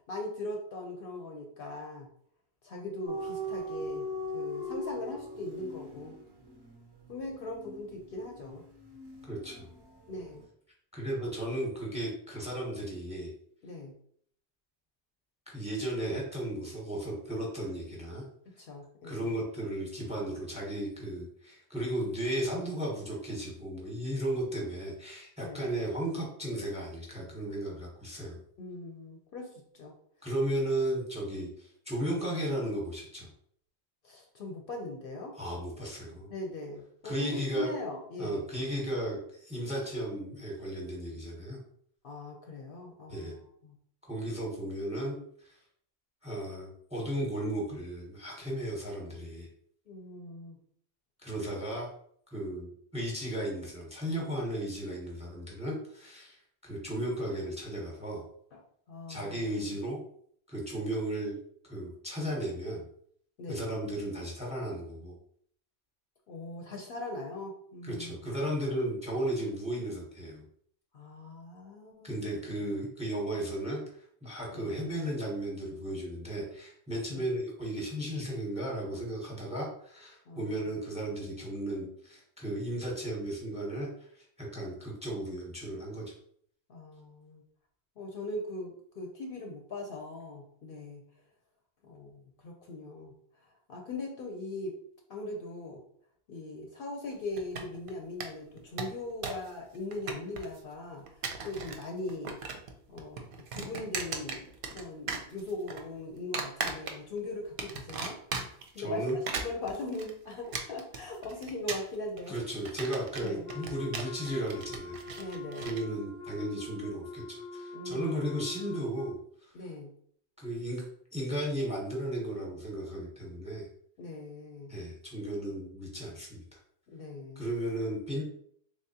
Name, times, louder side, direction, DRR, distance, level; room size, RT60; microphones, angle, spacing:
voice 1, 0.1-2.1 2.6-4.1 4.3-6.1 7.1-8.6 10.1-10.4 13.6-13.9 18.6-19.3 25.4-25.7 28.6-29.9 34.0-35.3 36.3-38.4 42.0-43.4 43.6-43.7 49.9-50.6 58.5-58.6 58.9-59.4 63.4-63.7 66.3-68.3 70.9-72.2 74.5-74.8 77.1-77.3 80.3-80.7 86.7-87.4 88.0-91.0 91.8-93.1 93.4-94.8 95.1-95.8 96.3-102.4 102.9-103.3 103.5-104.5 104.7-108.2 108.7-109.0 109.4-112.3 113.2-113.5 115.2-115.8 117.7-118.2 119.5-119.9 124.0-124.7 126.9-127.5, left 2 dB, 60° left, 1 dB, 0.7 m, -40 dB
Boris Extended Moan, 3.1-9.8 10.1-10.4, equal, 45° right, 0.3 m, -40 dB
voice 2, 9.2-9.7 10.9-13.3 15.5-18.2 19.0-28.4 30.2-33.3 35.3-36.3 37.0-37.7 38.2-41.6 43.1-43.3 44.0-45.2 45.4-45.5 46.2-49.5 51.2-51.9 52.3-56.4 56.6-58.2 59.1-60.0 60.5-61.4 61.6-62.8 63.5-65.1 67.8-70.4 72.0-73.8 74.2-86.0 108.8-109.2 112.3-115.1 115.6-119.2 120.4-120.8 121.1-123.7 124.7-126.6 127.4-128.2, right 1 dB, 5° right, -2 dB, 0.8 m, -35 dB
sound 1, 97.4-97.9 98.2-98.3 98.6-99.5 99.7-100.6 101.1-101.8 102.1-102.7 103.0-104.8 105.1-105.8 106.3-107.2 107.6-108.7 109.1-115.8, right 4 dB, 65° right, 0.7 m, -37 dB
Wind instrument woodwind instrument, 113.4-119.2, left 2 dB, 90° left, 0.9 m, -44 dB
3.5 x 2.9 x 2.7 m, 0.64 s
omnidirectional pair, 1.1 m